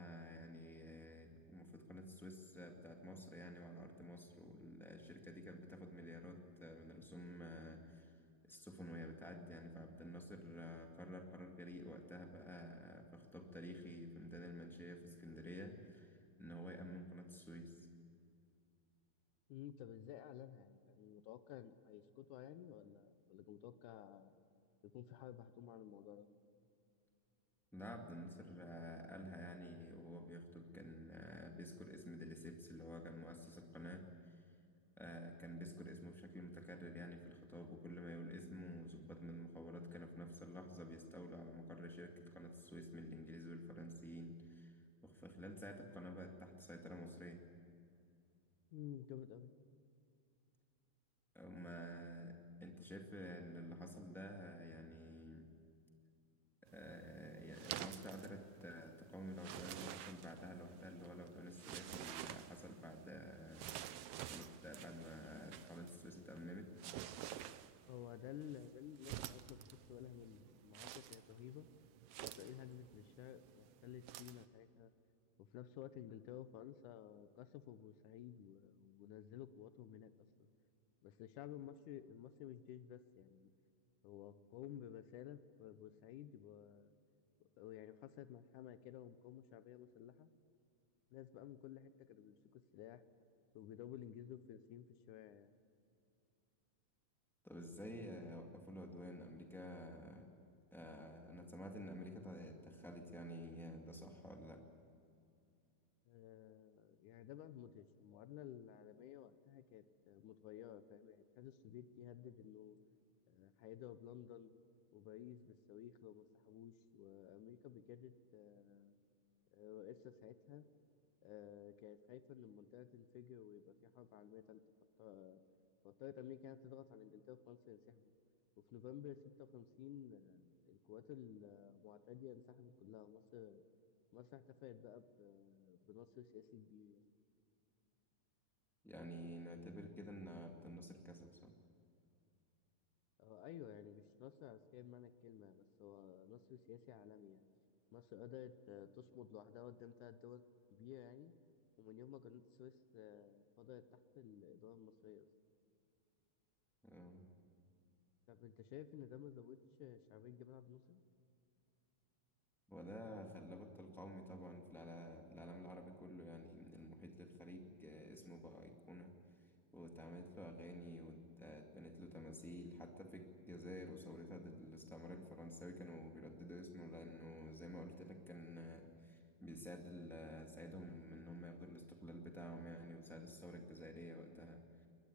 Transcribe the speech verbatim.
يعني المفروض قناة السويس بتاعت مصر يعني وعلى أرض مصر، والشركة دي كانت بتاخد مليارات من رسوم السفن وهي بتعدي يعني. فعبد الناصر قرر قرار جريء وقتها بقى في خطاب تاريخي في ميدان المنشية في اسكندرية إن هو يأمن قناة السويس. مم، طب ازاي اعلنها يعني؟ كان متوقع ان هيسكتوا يعني، ولا ولا كان متوقع يكون في حرب هتقوم على الموضوع ده؟ ده عبد الناصر آه، قالها يعني وهو بيخطب. كان آه، بيذكر اسم ديليسيبس اللي هو كان مؤسس القناة. آه، كان بيذكر اسمه بشكل متكرر يعني في الخطاب، وكل ما يقول اسمه ضباط من المخابرات كانوا في نفس اللحظة بيستولوا على مقر شركة قناة السويس من الإنجليز والفرنسيين، وفي خلال ساعات القناة بقت تحت سيطرة مصرية. امم جامد قوي. ما انت شايف ان اللي حصل ده يعني آه، يعني مصر قدرت آه، تقاوم العدوان اللي حصل بعدها لوحدها، اللي هو العدوان الثلاثي اللي حصل بعد آه، بعد ما قناة السويس اتأممت. هو ده ال- ده اللي الناس اصلا بتاخد بالها منه. المعركه كانت رهيبه، اسرائيل هجمت من الشرق واحتلت سينا ساعتها، وفي نفس الوقت انجلترا وفرنسا قصفوا بورسعيد و- ونزلوا قواتهم هناك اصلا. بس الشعب المصري المصري مش جيش بس يعني، هو قوم برسالة في بورسعيد و... يعني حصلت ملحمة كده ومقاومة شعبية مسلحة. ناس بقى من كل حتة كانوا بيمسكوا السلاح وبيضربوا الإنجليز والفرنسيين في الشوارع يعني. طب ازاي آه، وقفوا العدوان أمريكا؟ آه، أنا سمعت إن أمريكا اتدخلت يعني، آه، ده صح ولا لأ؟ آه، يعني ده بقى المدهش. المعادلة العالمية وقتها كانت متغيرة، فاهم يعني؟ الاتحاد السوفيتي هدد إنه آه، هيضرب لندن وباريس بالصواريخ لو ما انسحبوش، وأمريكا بجد آه، آه، رئيسها ساعتها آه، كانت خايفة إن المنطقة تنفجر ويبقى في حرب عالمية تالتة. فاضط- فاضطرت أمريكا إنها تضغط على إنجلترا وفرنسا ينسحبوا. وفي نوفمبر ستة وخمسين آه، القوات المعتدية انسحبت كلها. ومصر مصر احتفلت بقى ب- بنصر سياسي كبير يعني. يعني نعتبر كده إن عبد الناصر كسب، صح؟ اه ايوه، يعني مش نصر عسكري بمعنى الكلمة، بس هو نصر سياسي عالمي يعني. مصر قدرت آه، تصمد لوحدها قدام تلات دول كبيرة يعني، ومن يوم ما قناة السويس آه، فضلت تحت الإدارة المصرية أصلا. آه. طب انت شايف ان ده ما زودش شعبية جمال عبد الناصر؟ وده خلاه بطل قومي طبعا في العلا- في العالم العربي كله يعني، من المحيط للخليج آه، اسمه بقى أيقونة، واتعملت له أغاني واتبنت له تماثيل. حتى في الجزائر وثورتها ضد الاستعمار الفرنساوي كانوا بيرددوا اسمه، لأنه زي ما قلت لك كان آه، بيساعد ال- ساعدهم إن هم ياخدوا الاستقلال بتاعهم يعني، وساعد الثورة الجزائرية وقتها.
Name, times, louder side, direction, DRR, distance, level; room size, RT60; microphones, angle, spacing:
voice 1, 0.0-17.9 27.7-34.4 35.0-47.4 51.3-55.5 56.7-63.8 64.3-66.7 97.4-100.3 100.7-104.6 138.8-141.5 156.8-157.2 162.7-169.1 169.4-184.9, equal, ahead, 2 dB, 1.6 m, -51 dB
voice 2, 19.5-24.4 24.8-26.3 48.7-49.5 67.9-69.6 69.9-71.7 72.2-74.9 75.4-80.1 81.0-83.5 84.0-86.9 87.4-90.3 91.1-93.0 93.6-95.5 106.1-112.8 113.3-114.5 114.9-118.9 119.5-120.7 121.2-124.6 125.0-125.4 125.8-128.1 128.6-133.6 134.1-137.0 143.2-147.5 147.9-150.4 150.7-151.3 151.8-153.8 154.2-155.3 158.3-161.0, left 11 dB, 85° left, 12 dB, 2.3 m, -54 dB
sound 1, 56.7-74.4, right 11 dB, 75° right, 1.5 m, -52 dB
22.0 x 21.0 x 9.9 m, 2.5 s
omnidirectional pair, 3.5 m